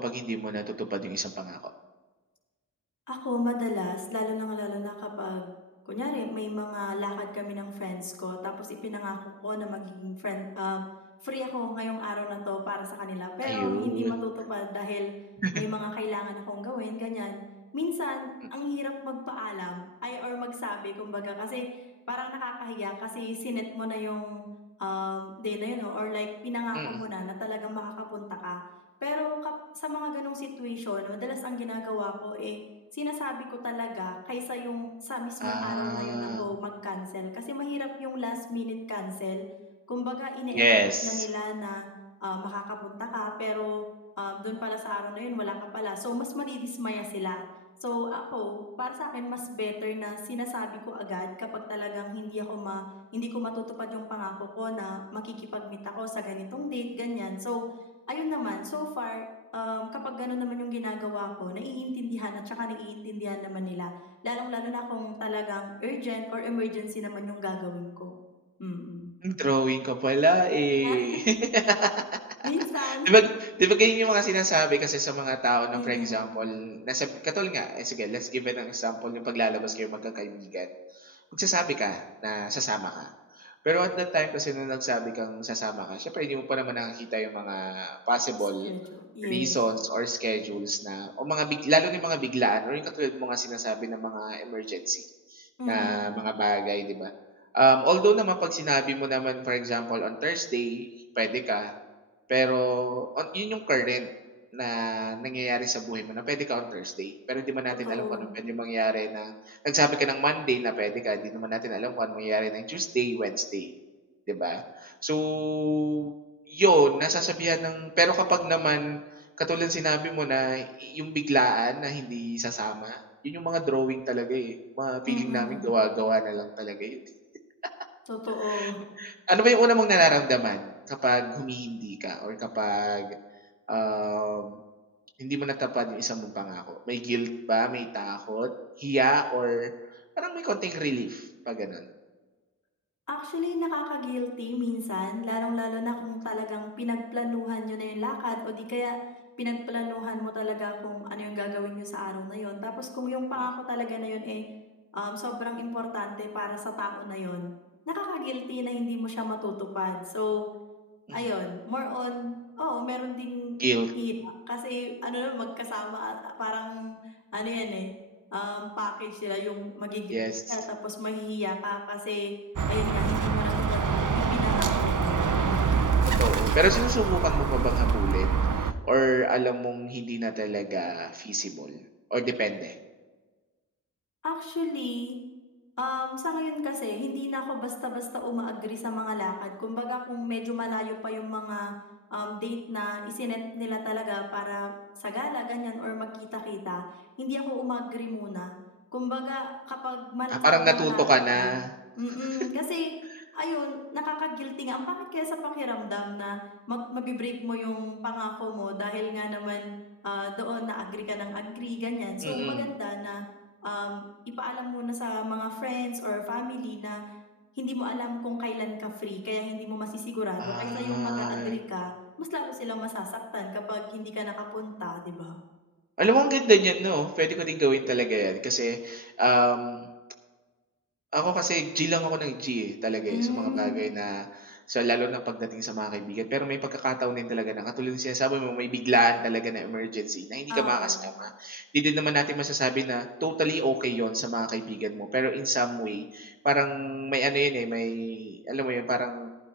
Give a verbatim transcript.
'Pag hindi mo natutupad yung isang pangako? Ako madalas, lalo ng lalo na kapag kunyari may mga lakad kami ng friends ko tapos ipinangako ko na magiging friend ah, free ako ngayong araw na 'to para sa kanila pero hindi Ayun. matutupad dahil may mga kailangan akong gawin, ganyan. Minsan ang Mm. hirap magpaalam ay or magsabi kumbaga kasi parang nakakahiya kasi sinet mo na yung, um, day na yun or like pinangako mo Mm. na na talagang makakapunta ka. Pero kap sa mga gano'ng situation madalas ang ginagawa ko, eh, sinasabi ko talaga kaysa yung sa mismong araw na yun Ah. ako mag-cancel. Kasi mahirap yung last minute cancel. Kumbaga ine-expect na Yes. nila na, ah, makakapunta ka pero, ah, dun pala sa araw na yun wala ka pala. So mas madidismaya sila. So ako, para sa'kin mas better na sinasabi ko agad kapag talagang hindi ako ma hindi ko matutupad yung pangako ko na makikipag-meet ako sa ganitong date, ganyan. So ayun naman, so far, um, kapag gano'n naman yung ginagawa ko naiintindihan at saka naiintindihan naman nila. Lalong-lalo na kung talagang urgent or emergency naman yung gagawin ko. Mm. Hmm, drawing ka pala, eh. Minsan. 'Di ba 'di ba ganyan yung mga sinasabi kasi sa mga tao na for Mm. example, nasa katulad nga, eh, sige let's give it an example yung paglalabas kayong magkakaibigan. Magsasabi ka na sasama ka. Pero at that time kasi nung nagsabi kang sasama ka, siyempre hindi mo pa naman nakikita yung mga possible Schedule, yes. reasons or schedules na o mga big lalo na yung mga biglaan or yung katulad mo nga sinasabi na mga emergency na Mm. mga bagay, 'di ba? Um, although naman 'pag sinabi mo naman for example on Thursday, puwede ka, pero on yun yung current na nangyayari sa buhay mo na puwede ka on Thursday. Pero hindi man natin alam kung anong Totoo. puwedeng mangyari na nagsabi ka ng Monday na puwede ka, di naman natin alam kung anong mangyayari ng Tuesday, Wednesday, 'di ba? So, yun nasasabihan ng pero kapag naman katulad ng sinabi mo na yung biglaan na hindi sasama, yun yung mga drawing talaga, eh. Mga feeling namin Mm. gawa-gawa na lang talaga yun, eh. Totoo. Ano ba yung una mong nararamdaman kapag humihindi ka or kapag, um, hindi mo natupad yung isa mong pangako? May guilt ba, may takot, hiya or parang may konting relief 'pag gano'n? Actually, nakaka-guilty minsan, lalong-lalo na kung talagang pinagplanuhan niyo na yung lakad o di kaya pinagplanuhan mo talaga kung ano yung gagawin niyo sa araw na yun. Tapos kung yung Hmm. pangako talaga na yun, eh, um, sobrang importante para sa tao na yun, nakaka-guilty na hindi mo siya matutupad. So, Mhm. ayun, more on, oo, meron ding Guilt. hiya kasi ano na magkasama ata parang ano yan, eh, um, package sila yung magi-guilty ka Yes. tapos mahihiya ka kasi ayun nga hindi mo natupad yung ipinangako mo. Totoo. Pero sinusubukan mo pa bang habulin or alam mong hindi na talaga feasible or depende? Actually, um, sa ngayon kasi hindi na ako basta-basta uma-agree sa mga lakad. Kumbaga kung medyo malayo pa yung mga, um, date na isinet nila talaga para sa gala ganyan or magkita-kita, hindi ako uma-agree muna. Kumbaga kapag mal Ah, parang sobrang natuto ka na? malayo mm, kasi ayun nakaka-guilty nga. Ang pangit kaya sa pakiramdam na mag mabe-break mo yung pangako mo dahil nga naman, ah, doon na-agree ka ng agree ganyan. So Mm. maganda na um, ipaalam muna sa mga friends or family na hindi mo alam kung kailan ka free kaya hindi mo masisigurado kaysa yung Ah. mag-a-agree ka, mas lalo silang masasaktan kapag hindi ka nakapunta, 'di ba? Alam mo ang ganda niyan 'no, puwede ko din gawin talaga 'yan kasi, um, ako kasi G lang ako ng G, eh, talaga, eh, sa mga bagay Hmm. na sa lalo na pagdating sa mga kaibigan. Pero may pagkakataon din talaga na katulad ng sinasabi mo may biglaan talaga na emergency na hindi ka Oo. makakasama. Hindi din naman natin masasabi na totally okey yun sa mga kaibigan mo, pero in some way parang may ano yun, eh, may alam mo yun parang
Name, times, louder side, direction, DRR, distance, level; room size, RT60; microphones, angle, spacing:
voice 1, 0.0-1.7 13.4-14.1 15.4-15.6 26.7-27.0 35.4-36.5 40.5-41.3 69.2-71.9 72.3-72.4 72.8-80.7 81.0-83.1 83.4-88.7 89.2-95.0 95.3-97.1 97.5-100.9 101.2-101.7 102.3-104.1 104.5-113.7 114.3-116.1 116.5-119.0 119.4-127.0 128.4-128.7 129.0-133.2 133.7-134.6 135.2-138.5 138.8-139.7 140.2-141.8 163.6-163.9 170.1-170.5 176.2-181.8 182.1-182.8 200.4-201.7 212.2-212.7 220.4-221.6 226.0-229.9 231.1-249.3, right 1 dB, 25° right, 6 dB, 1.0 m, -27 dB
voice 2, 3.1-5.5 5.9-10.8 11.2-15.1 15.5-17.4 17.7-24.5 24.8-28.6 29.0-32.6 32.9-39.4 39.9-40.6 41.0-41.9 42.2-43.8 44.2-47.4 47.8-52.8 53.1-57.6 58.1-59.2 59.5-63.9 64.2-68.2 68.6-69.1 70.8-71.0 72.4-73.1 75.7-76.3 88.6-89.6 95.6-96.1 107.7-108.3 125.0-125.7 128.1-128.8 143.1-149.0 149.4-154.4 154.9-157.5 157.9-160.5 161.1-163.6 163.9-167.9 168.3-170.1 170.5-172.3 172.7-175.9 184.2-185.2 185.8-191.7 192.1-194.7 195.0-196.8 197.2-198.5 198.9-201.0 201.3-201.6 202.0-202.9 203.3-206.4 206.7-209.7 210.0-213.2 213.6-214.0 214.4-217.2 217.6-221.9 222.2-225.4 233.1-233.9 240.5-241.1, left 2 dB, 60° left, -1 dB, 2.4 m, -33 dB
Bird, 172.6-178.7, right 6 dB, 70° right, 0.7 m, -25 dB
15.0 x 11.5 x 2.9 m, 1.3 s
wide cardioid pair, 55°, 32 cm